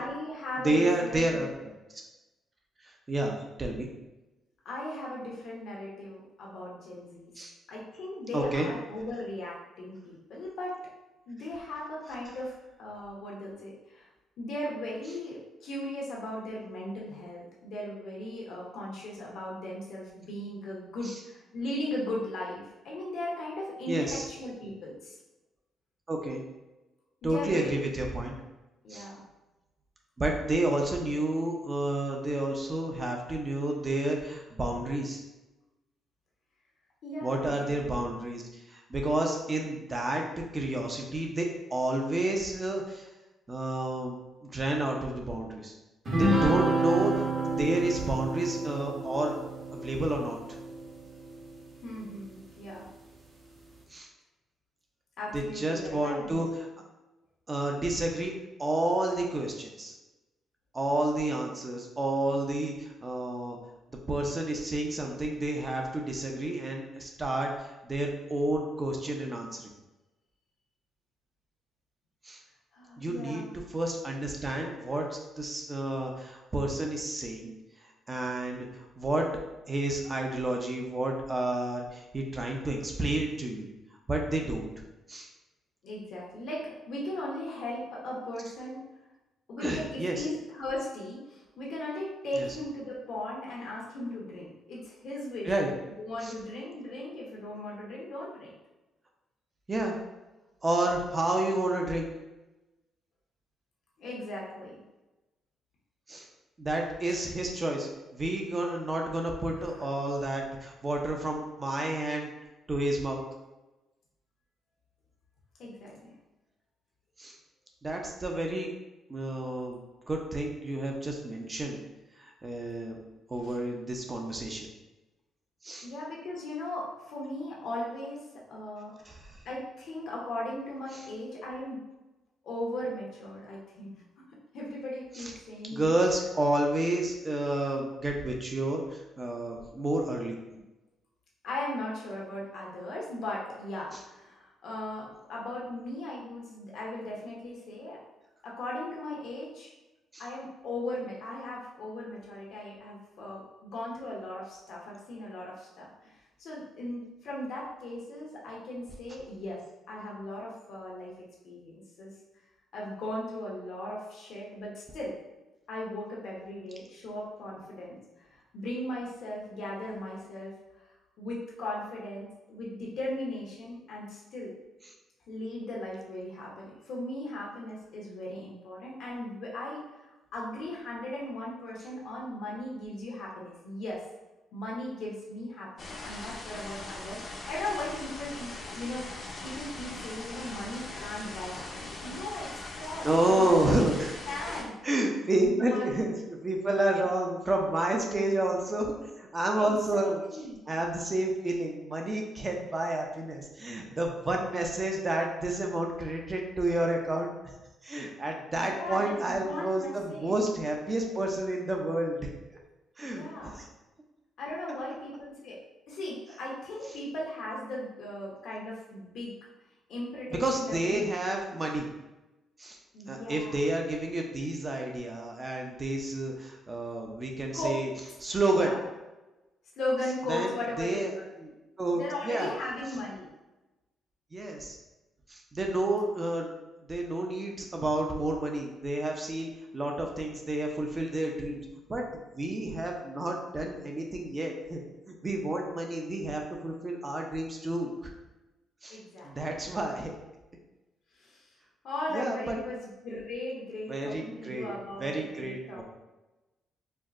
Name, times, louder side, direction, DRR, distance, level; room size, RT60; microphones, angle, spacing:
voice 1, 0.0-1.4 4.6-7.3 7.7-10.8 11.3-12.5 12.8-14.0 14.4-25.2 27.2-27.7 28.8-29.2 37.0-37.7 51.8-52.9 55.2-56.4 72.7-73.6 85.8-88.9 89.5-95.5 96.0-98.5 104.0-104.7 115.6-116.1 125.8-131.8 132.4-134.0 134.5-136.0 141.4-148.0 148.4-149.7 150.2-156.1 156.4-159.6 159.9-161.1 161.4-162.1 162.7-165.2 165.7-168.0 168.5-170.5 171.2-174.5 175.3-179.8 180.3-184.0 184.5-189.1 189.4-192.5 192.8-193.7 194.2-194.7 195.4-196.1 199.5-199.7 200.3-200.8 208.5-210.4 213.0-213.6 214.4-215.6 215.9-219.3 219.9-221.0 222.9-223.6 227.5-227.7 228.5-228.8 229.8-231.2 231.9-233.3 248.9-249.5 251.2-251.5 251.8-255.8, left 1 dB, 70° left, -3 dB, 1.0 m, -38 dB
voice 2, 0.6-1.7 3.1-3.9 7.4-7.5 8.3-8.7 21.0-21.1 23.9-24.3 26.1-26.4 27.2-28.4 28.9-29.1 30.2-35.2 37.2-38.4 38.7-43.1 43.5-44.2 44.4-45.7 46.1-49.3 49.7-50.4 53.9-54.1 55.3-56.7 57.5-58.3 58.6-59.9 60.7-63.6 64.1-69.7 72.2-72.4 73.0-73.4 73.7-77.5 78.1-78.7 79.0-79.3 79.7-83.7 84.1-84.7 85.1-85.3 89.6-90.3 92.3-92.5 95.4-95.7 96.2-96.3 99.7-100.0 100.6-102.1 106.1-106.3 106.6-112.3 112.7-113.2 117.2-117.3 117.8-118.7 119.1-119.8 120.1-121.8 122.2-123.0 123.3-124.7 125.6-125.9 129.1-129.4 130.9-131.0 135.1-135.3 135.7-140.4 143.9-144.0 150.1-150.2 193.0-194.1 194.5-194.6 194.8-200.2 200.7-207.5 207.8-212.3 213.0-213.7 220.4-221.9 222.6-222.8 223.1-227.9 228.2-228.8 230.3-231.5 231.8-232.5 234.3-234.8 235.3-236.5 236.9-241.6 241.9-244.8 245.1-248.1 248.8-249.0 249.2-250.1 252.1-252.6 253.9-254.7 255.0-255.8, right 1 dB, 25° right, 1 dB, 0.6 m, -30 dB
sound 1, 46.1-51.7, right 1 dB, 45° right, 1.1 m, -30 dB
sound 2, 185.8-194.6, left 2 dB, 45° left, 0.7 m, -41 dB
4.5 x 2.2 x 2.5 m, 1.0 s
cardioid pair, 90°, 0 cm